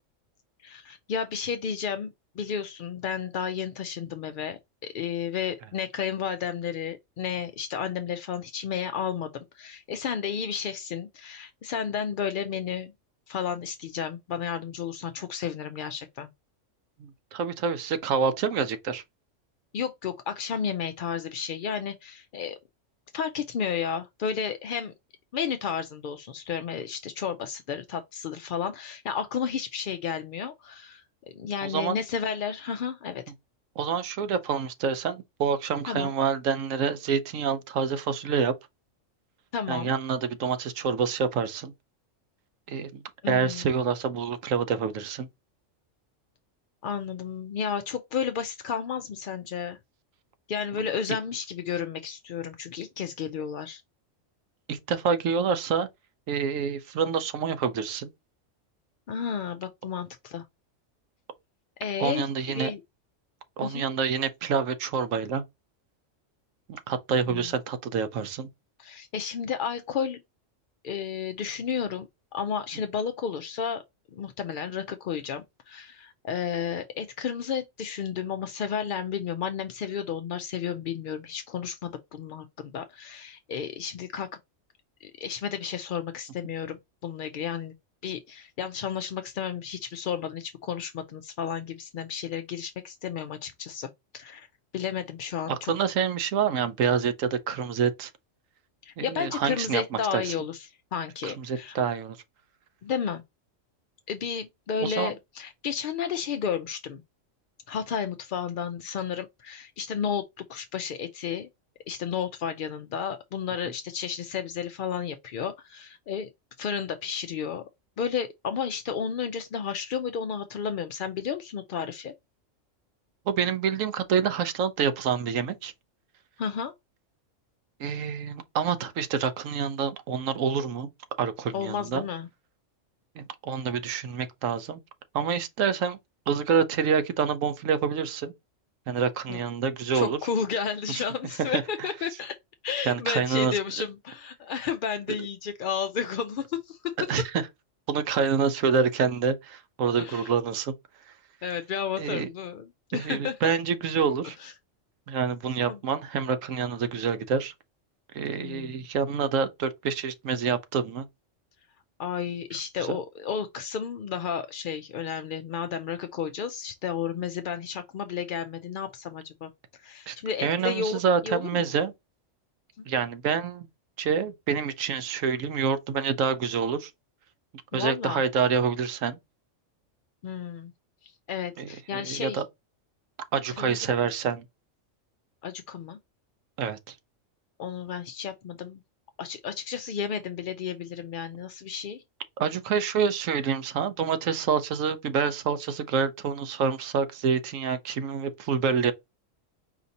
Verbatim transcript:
Ya bir şey diyeceğim. Biliyorsun ben daha yeni taşındım eve. Ee, ve Evet. ne kayınvalidemleri ne işte annemleri falan hiç yemeğe almadım. E sen de iyi bir şefsin. Senden böyle menü falan isteyeceğim. Bana yardımcı olursan çok sevinirim gerçekten. Tabii tabii size kahvaltıya mı gelecekler? Yok yok, akşam yemeği tarzı bir şey. Yani e, fark etmiyor ya. Böyle hem menü tarzında olsun istiyorum. E, işte çorbasıdır, tatlısıdır falan. Ya aklıma hiçbir şey gelmiyor. O Yani ne zaman severler? Haha, evet. o zaman şöyle yapalım istersen. Bu akşam Tamam. kayınvalidenlere zeytinyağlı taze fasulye yap. Yani Tamam. yanına da bir domates çorbası yaparsın. Ee, Eğer Hmm, seviyorlarsa bulgur pilavı da yapabilirsin. anladım. Ya çok böyle basit kalmaz mı sence? Yani böyle İlk, özenmiş gibi görünmek istiyorum. Çünkü ilk kez geliyorlar. ilk defa geliyorlarsa ee, fırında somon yapabilirsin. Aa, bak bu mantıklı. Onun E, yanında yine e, hı onun hı. yanında yine pilav ve çorbayla, hatta Hmm. yapabilirsen tatlı da yaparsın. Ya şimdi alkol e, düşünüyorum ama şimdi balık olursa muhtemelen rakı koyacağım. E, et kırmızı et düşündüm ama severler mi bilmiyorum. Annem seviyor da onlar seviyor mu bilmiyorum. Hiç konuşmadık bunun hakkında. E, şimdi kalkıp eşime de bir şey sormak istemiyorum bununla ilgili. Yani bir yanlış anlaşılmak istemem. Hiç mi sormadın, hiç mi konuşmadınız falan gibisinden bir şeylere girişmek istemiyorum açıkçası. Bilemedim şu an Aklında çok. senin bir şey var mı? Yani beyaz et ya da kırmızı et. Ya Ee, bence hangisini kırmızı et yapmak daha iyi istersin? olur sanki. Kırmızı et daha iyi olur. Değil mi? E, Bir O zaman böyle geçenlerde şey görmüştüm. Hatay mutfağından sanırım. İşte nohutlu kuşbaşı eti, işte nohut var yanında. Bunları işte çeşitli sebzeli falan yapıyor. E, fırında pişiriyor. Böyle ama işte onun öncesinde haşlıyor muydu onu hatırlamıyorum. Sen biliyor musun o tarifi? o benim bildiğim kadarıyla haşlanıp da yapılan bir yemek. Hı hı. Ee, ama tabii işte rakının yanında onlar olur mu? Alkolün Olmaz değil yanında. mi? Evet, onu da bir düşünmek lazım. Ama istersen ızgara teriyaki dana bonfile yapabilirsin. Yani rakının Hı. yanında güzel Çok olur. cool geldi şu an ismi. Yani Ben şey kaynana diyormuşum. Ben de yiyecek ağzı yok onun. bunu kaynana söylerken de orada gururlanırsın. Evet, bir Ee, amatörüm değil mi? e, bence güzel olur. Yani bunu yapman hem rakının yanında da güzel gider. Ee, Hmm. yanına da dört beş çeşit meze yaptın mı? Ay Çok işte güzel. o o kısım daha şey önemli. Madem rakı koyacağız işte o meze ben hiç aklıma bile gelmedi. Ne yapsam acaba? Şimdi En etle önemlisi yoğurt iyi zaten olur mu? meze. Yani bence benim için söyleyeyim yoğurtlu bence daha güzel olur. Özellikle Valla. haydari yapabilirsen Hmm. Evet. Yani ee, ya şey da acukayı kırmızı seversen acuka mı? evet. Onu ben hiç yapmadım. Açık, açıkçası yemedim bile diyebilirim yani. Nasıl bir şey? Acukayı şöyle söyleyeyim sana. Domates salçası, biber salçası, galeta unu, sarımsak, zeytinyağı, kimyon ve pul biberli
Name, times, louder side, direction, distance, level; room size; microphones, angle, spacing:
voice 1, 0.6-2.1 2.4-12.9 13.3-16.3 19.7-22.6 23.1-24.9 25.3-33.2 35.9-36.1 39.5-40.0 43.2-43.6 46.8-49.8 50.5-53.8 59.1-60.5 61.8-62.8 63.6-63.9 67.3-67.5 68.8-70.2 70.8-73.8 74.1-84.3 85.0-86.8 87.0-87.7 88.0-93.9 94.1-94.5 94.7-95.7 98.8-101.8 102.8-103.2 104.1-107.0 107.7-110.2 110.5-111.5 111.9-116.3 116.6-117.6 118.0-122.1 126.4-126.7 131.5-132.3 139.3-139.4 139.9-142.4 142.6-146.9 150.0-150.3 151.4-153.4 154.4-154.5 155.7-155.8 158.4-158.8 162.0-169.5 169.8-171.7 172.8-172.9 177.7-178.2 180.2-180.7 181.0-182.4 183.5-183.9 185.4-186.0 187.6-188.8 189.2-192.0, left 7 dB, 60° left, 0.5 m, -32 dB
voice 2, 17.0-19.0 31.6-32.0 33.8-38.5 39.7-41.7 42.7-45.3 54.7-55.9 56.3-58.1 62.0-62.7 63.6-65.4 66.7-68.5 95.5-98.1 99.0-99.8 100.1-100.3 101.2-102.2 104.8-105.1 123.3-125.7 127.8-130.9 131.2-132.0 133.2-134.8 135.1-136.0 136.3-138.3 138.9-140.2 140.9-141.0 141.5-141.6 142.9-143.5 147.1-147.2 147.9-150.7 152.0-152.3 152.9-154.4 155.1-157.5 158.1-161.1 162.9-163.0 170.1-170.2 170.4-171.9 172.9-173.7 174.0-176.9 177.7-179.2 181.6-182.4 183.3-184.4 186.6-186.9 192.4-198.9, right 6 dB, 85° right, 1.1 m, -27 dB
4.9 x 2.7 x 4.0 m
omnidirectional pair, 1.3 m